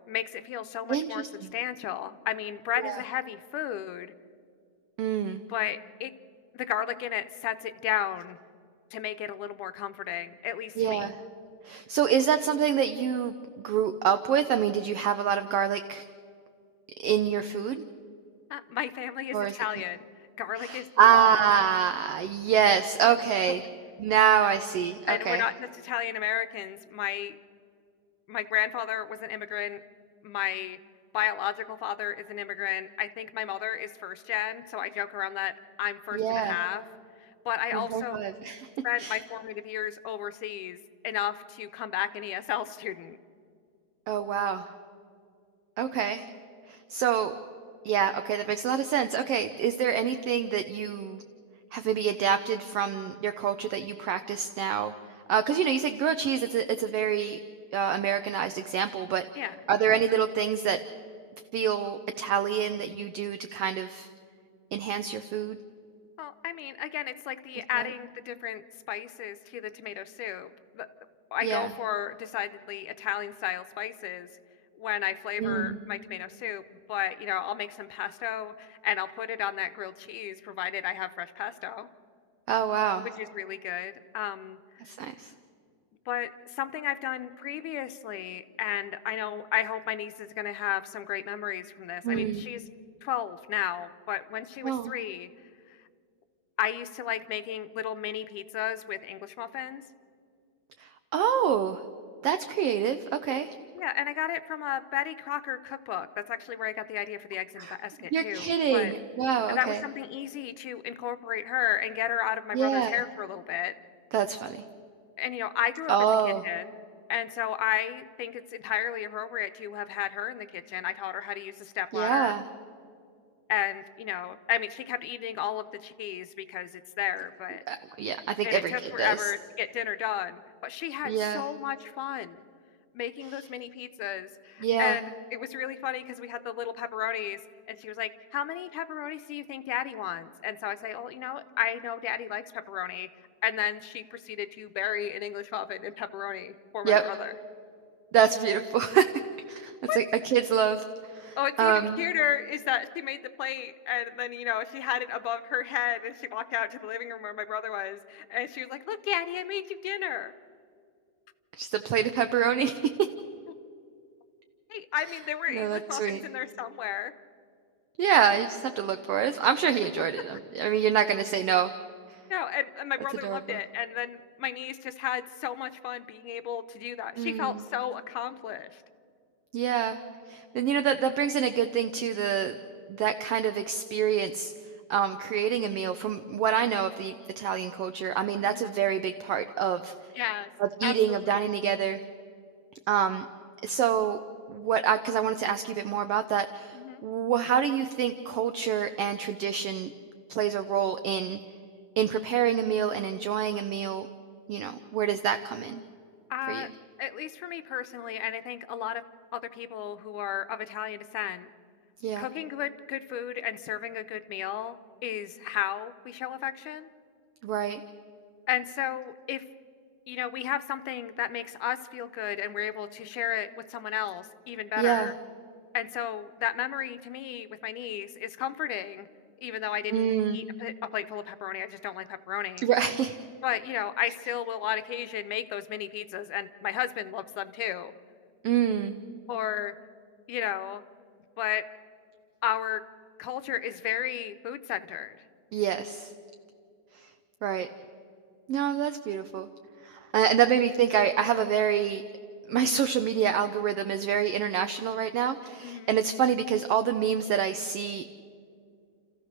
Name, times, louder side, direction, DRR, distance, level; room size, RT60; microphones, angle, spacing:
voice 1, 0.1-1.3 1.5-4.1 5.5-6.1 6.5-8.4 8.9-11.1 18.5-20.1 20.4-21.3 25.1-27.4 28.3-29.8 30.2-30.8 31.1-35.5 35.8-36.8 37.2-38.2 38.8-40.8 41.0-43.2 59.4-59.5 66.2-70.9 71.3-74.3 74.8-76.6 76.9-81.9 83.2-84.6 86.1-92.6 93.0-95.3 96.6-99.8 103.8-108.9 109.5-113.7 115.2-116.8 117.1-122.3 123.5-127.6 128.4-132.5 133.0-137.4 137.7-143.1 143.4-147.3 149.9-150.0 151.4-160.3 164.7-167.1 172.3-178.8 188.4-188.7 190.2-190.5 190.8-191.5 196.7-197.0 206.3-206.7 207.0-209.0 209.3-211.5 212.2-214.8 215.0-216.9 218.5-219.4 220.1-225.1 225.7-229.1 229.4-232.6 233.4-237.9 239.3-239.7 240.3-240.8 241.4-241.6 242.4-242.8 243.2-245.2 255.6-255.9, left 12 dB, 90° left, 12 dB, 2.3 m, -33 dB
voice 2, 0.9-1.5 2.8-3.0 5.0-5.4 10.8-11.2 11.6-13.3 13.6-16.1 17.0-17.8 19.3-19.6 20.6-23.7 24.0-25.4 36.1-36.6 37.7-38.7 39.0-39.2 44.1-44.7 45.8-46.3 46.7-47.3 47.8-51.2 51.7-54.9 55.3-57.4 57.7-60.8 61.5-64.1 64.7-65.6 67.8-67.9 71.4-71.7 75.4-75.8 82.5-83.1 84.8-85.3 92.0-92.4 94.6-94.9 100.8-101.8 102.2-103.5 107.6-107.8 108.1-109.8 112.5-113.0 114.1-114.6 115.9-116.4 121.9-122.4 127.7-129.2 131.0-131.5 133.3-133.4 134.6-135.0 146.8-147.0 148.1-149.1 149.5-152.0 161.6-162.8 165.5-166.2 168.0-171.7 172.1-172.2 173.2-173.6 177.2-177.6 179.5-180.0 180.3-182.5 182.9-184.5 184.9-189.9 190.6-192.0 192.9-193.2 193.6-194.2 194.5-199.9 200.3-201.4 202.0-204.1 204.5-205.8 206.5-206.7 212.0-212.3 217.4-217.8 224.8-225.1 229.9-230.4 232.6-233.2 238.4-238.9 245.5-246.1 246.9-247.1 247.4-247.7 248.5-249.5 249.8-252.0 252.5-258.1, right 9 dB, 85° right, 10 dB, 1.3 m, -26 dB
29.5 x 14.5 x 6.6 m, 2.2 s
omnidirectional pair, 3.5 m